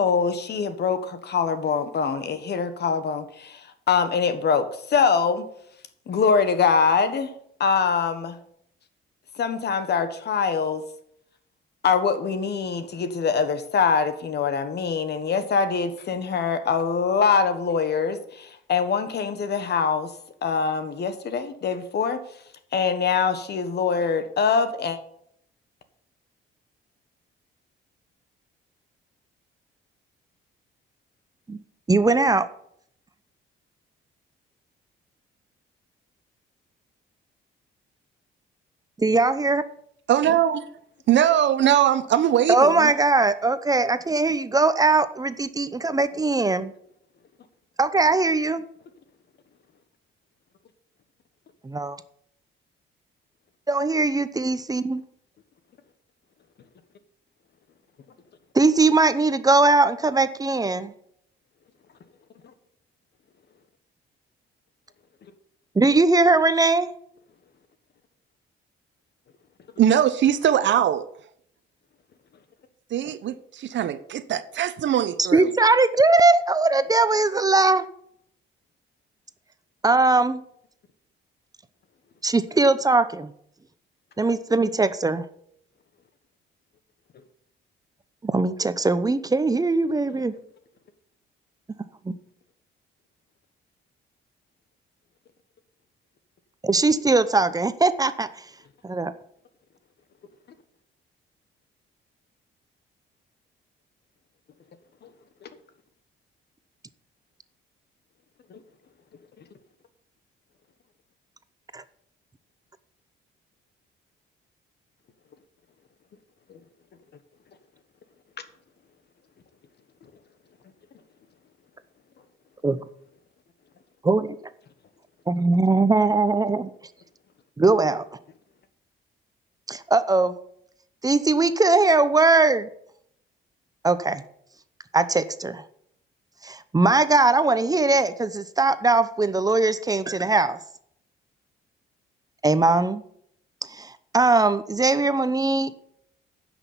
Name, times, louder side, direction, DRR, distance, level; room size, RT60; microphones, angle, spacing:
voice 1, 0.0-5.4 6.1-7.3 7.6-8.4 9.4-10.8 11.8-20.1 20.4-22.2 22.7-25.0 105.4-105.5 108.5-108.6, left 5 dB, 55° left, 11 dB, 1.3 m, -23 dB
voice 2, 31.9-32.5 39.0-39.6 42.5-46.7 47.8-48.6 51.6-52.0 53.7-55.0 58.5-60.9 65.7-66.9 75.2-77.9 79.8-80.4 82.2-83.3 84.2-85.2 88.2-90.3 92.0-92.1 96.6-98.4 98.8-99.1 111.7-111.8 122.6-122.8 124.0-124.4 125.3-126.7 127.6-128.0 129.7-130.4 131.0-132.7 133.8-134.2 134.9-135.6 136.4-140.6 142.4-143.0 143.6-145.7, right 3 dB, 20° right, 13 dB, 0.7 m, -20 dB
voice 3, 40.1-40.7 41.1-42.9 69.8-71.0 72.9-75.5, right 10 dB, 65° right, 13 dB, 0.8 m, -21 dB
9.8 x 6.2 x 6.9 m, 0.69 s
cardioid pair, 90°, 20 cm